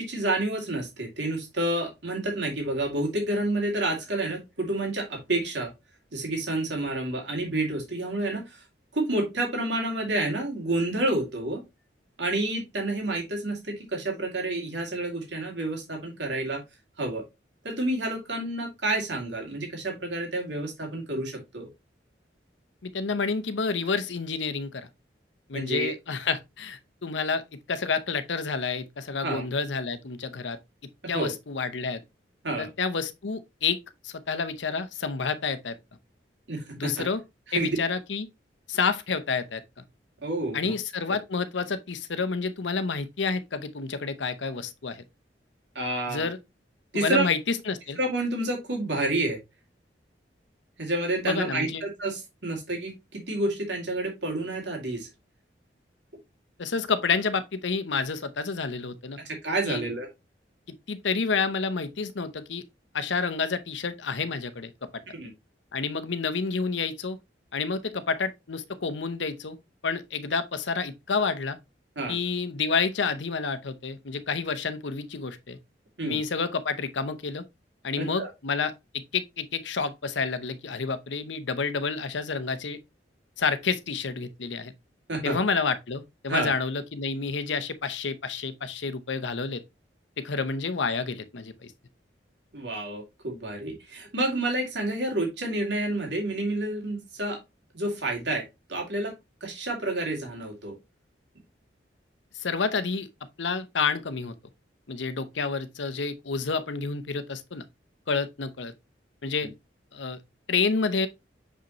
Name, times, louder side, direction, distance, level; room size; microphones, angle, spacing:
voice 1, 0.0-5.7 6.1-8.6 8.9-11.6 12.2-16.6 17.0-17.2 17.6-21.7 25.5-25.9 29.2-29.4 31.1-31.3 32.4-32.7 36.5-37.1 37.5-37.8 40.2-40.7 45.7-46.3 46.9-47.3 48.0-49.4 50.8-55.1 59.4-60.1 65.1-65.3 72.0-72.2 76.0-76.2 78.0-78.3 85.1-85.4 86.3-86.5 92.5-97.4 97.7-99.1 99.4-100.8, right 2 dB, 75° right, 2.6 m, -29 dB
voice 2, 22.8-24.9 25.5-27.4 27.7-30.6 31.1-32.0 32.6-33.8 34.0-35.8 36.8-37.2 37.5-38.3 38.7-39.6 40.5-45.0 46.1-46.4 46.9-48.0 51.2-51.8 56.6-59.2 59.7-59.8 60.9-62.6 62.9-65.0 65.7-67.2 67.5-69.6 69.8-71.6 72.1-75.6 76.0-77.4 77.8-82.8 83.4-84.7 85.2-89.6 90.2-91.7 102.3-103.1 103.4-104.3 104.9-107.6 108.1-108.7 109.2-109.5 109.9-110.2 110.5-111.1, left 4 dB, 85° left, 0.8 m, -29 dB
6.7 x 5.1 x 3.0 m
head